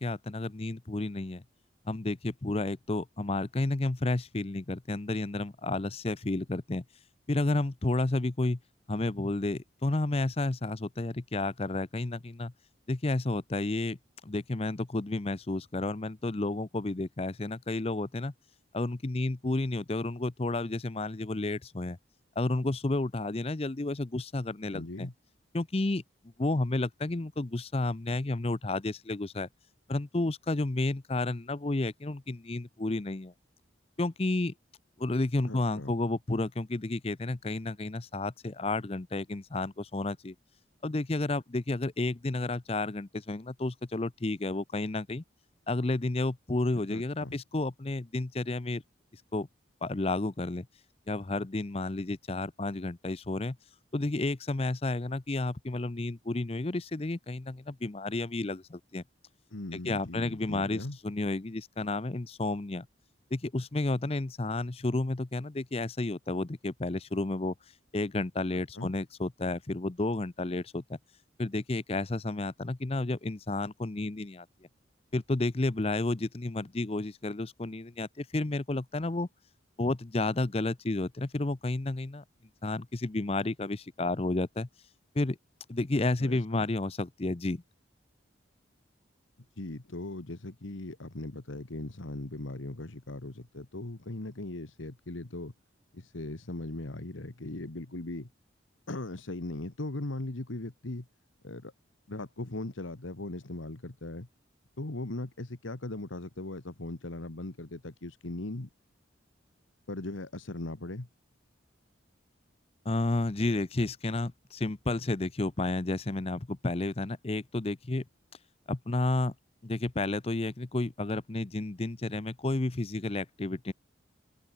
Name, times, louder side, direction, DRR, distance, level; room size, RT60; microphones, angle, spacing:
voice 1, 0.0-1.4 1.9-6.8 7.3-8.6 8.9-12.5 12.9-14.0 14.2-18.3 18.7-22.0 22.4-25.1 25.5-26.0 26.4-29.5 29.9-33.3 34.0-34.5 35.0-40.3 40.8-45.2 45.7-48.8 49.3-49.5 49.8-50.7 51.1-53.6 53.9-59.0 59.7-62.9 63.3-67.5 67.9-71.0 71.4-74.5 75.1-79.3 79.8-82.2 82.6-84.7 85.1-85.4 85.7-87.6 112.8-118.0 118.7-119.3 119.6-123.7, left 2 dB, 30° left, 0.6 m, -31 dB
voice 2, 24.7-25.1 35.5-35.9 46.9-47.4 59.5-61.0 68.7-68.9 86.0-86.7 89.6-95.5 95.9-98.3 98.9-101.1 101.4-101.7 102.1-104.3 104.8-108.7 109.9-111.1, left 2 dB, 85° left, 1.6 m, -39 dB
open air
head